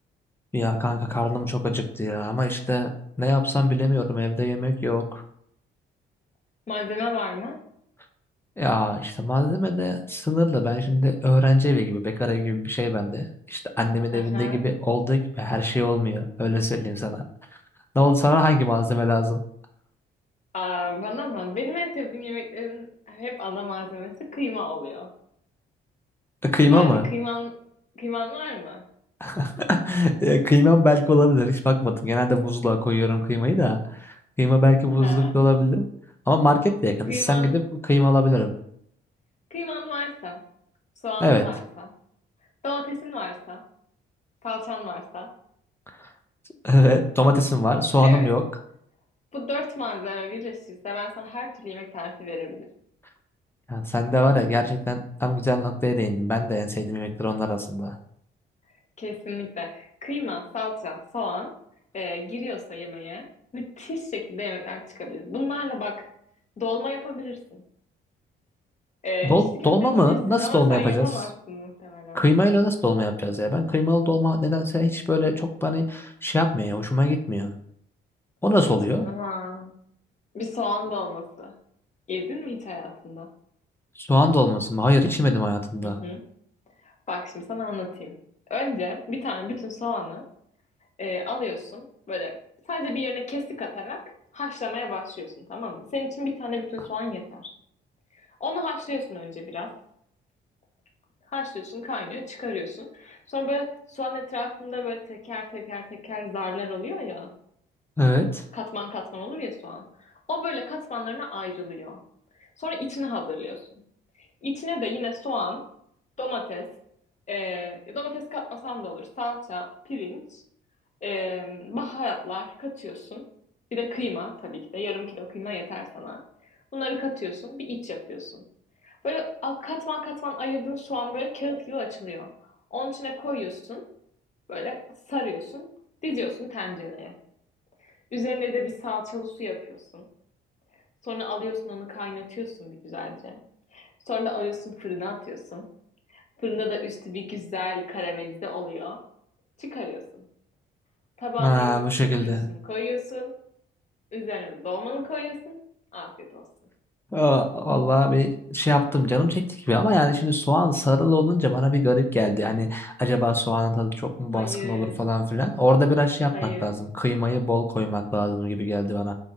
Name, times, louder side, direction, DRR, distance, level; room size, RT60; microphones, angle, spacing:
voice 1, 0.5-2.9 3.2-5.2 8.6-17.2 17.9-19.4 26.4-27.1 29.2-35.8 36.3-38.5 41.2-41.4 46.0-46.1 46.6-48.4 53.7-58.0 69.2-71.2 72.1-77.5 78.4-79.1 84.0-86.0 108.0-108.4 151.4-152.4 157.1-169.1, left 1 dB, 10° left, 4 dB, 0.4 m, -22 dB
voice 2, 6.7-7.6 14.1-14.6 20.5-25.1 26.6-27.5 27.9-28.8 35.0-35.3 37.1-37.6 39.5-40.4 41.0-41.9 42.6-43.6 44.4-45.3 48.0-48.3 49.3-52.7 59.0-61.5 61.9-63.3 63.5-66.1 66.6-67.6 69.0-69.3 69.6-72.2 78.6-79.7 80.3-81.5 82.1-83.3 85.8-86.2 87.1-88.1 88.5-90.2 91.0-92.3 92.6-94.0 94.3-97.5 98.4-99.7 101.3-107.3 108.5-112.0 112.4-113.7 114.4-115.6 116.2-116.6 117.3-120.4 121.0-123.2 123.7-126.2 126.7-128.4 128.8-132.3 132.7-133.8 134.5-134.8 135.1-135.7 136.0-137.1 137.8-140.0 141.0-143.4 143.7-145.6 146.1-149.0 149.6-150.2 151.2-153.3 154.1-155.6 155.9-156.4 164.3-165.0 166.3-166.7, left 3 dB, 35° left, 2 dB, 0.9 m, -32 dB
3.7 x 2.5 x 3.6 m, 0.68 s
cardioid pair, 90°, 20 cm